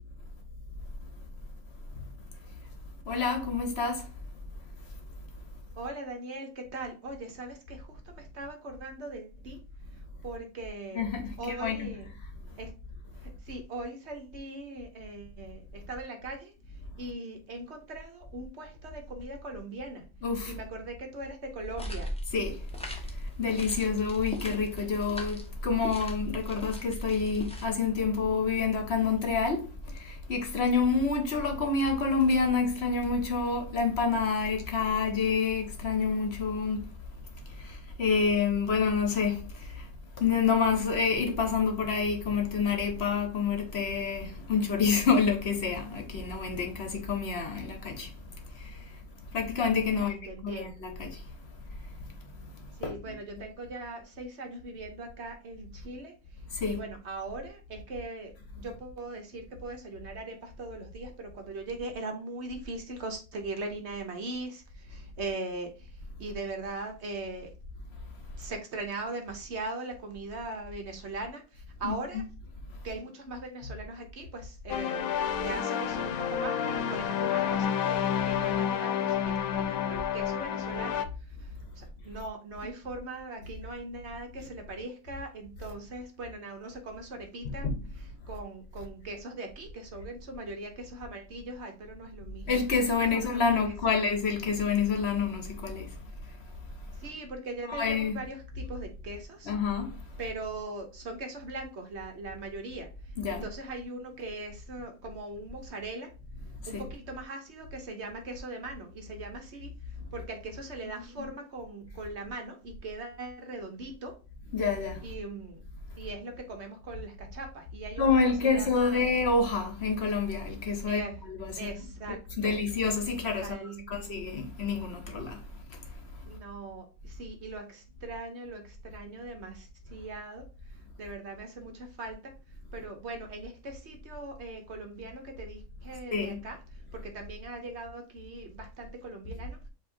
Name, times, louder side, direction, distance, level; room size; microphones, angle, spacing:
voice 1, 3.1-4.1 10.9-11.3 11.6-11.9 20.2-20.5 22.3-22.7 23.0-36.9 37.5-39.9 40.2-49.0 49.3-51.3 51.8-52.9 56.5-56.8 71.8-71.9 82.6-82.7 87.4-87.7 92.5-96.0 96.3-96.4 96.9-97.0 97.7-98.2 99.4-100.0 103.2-103.4 106.6-106.8 114.5-115.0 118.0-121.0 121.3-121.7 122.4-123.6 123.9-125.4 125.7-125.9 136.1-136.4, left 5 dB, 55° left, 1.0 m, -28 dB
voice 2, 5.8-9.6 10.2-11.0 11.4-12.1 12.6-12.7 13.2-16.5 17.0-20.1 20.5-22.1 49.9-50.9 52.8-65.9 66.2-67.5 68.4-72.2 72.8-87.7 88.3-92.6 93.0-94.0 97.0-99.5 100.2-102.9 103.3-106.1 106.7-114.2 115.0-115.6 116.0-118.1 118.4-119.0 120.8-121.2 121.6-122.6 123.4-123.9 126.2-130.5 131.0-132.3 132.7-136.6 136.9-139.6, right 2 dB, 55° right, 1.1 m, -40 dB
sound 1, 21.6-27.7, equal, 5° left, 0.5 m, -39 dB
sound 2, 74.7-81.0, left 9 dB, 90° left, 1.0 m, -29 dB
7.3 x 2.8 x 2.6 m
omnidirectional pair, 1.4 m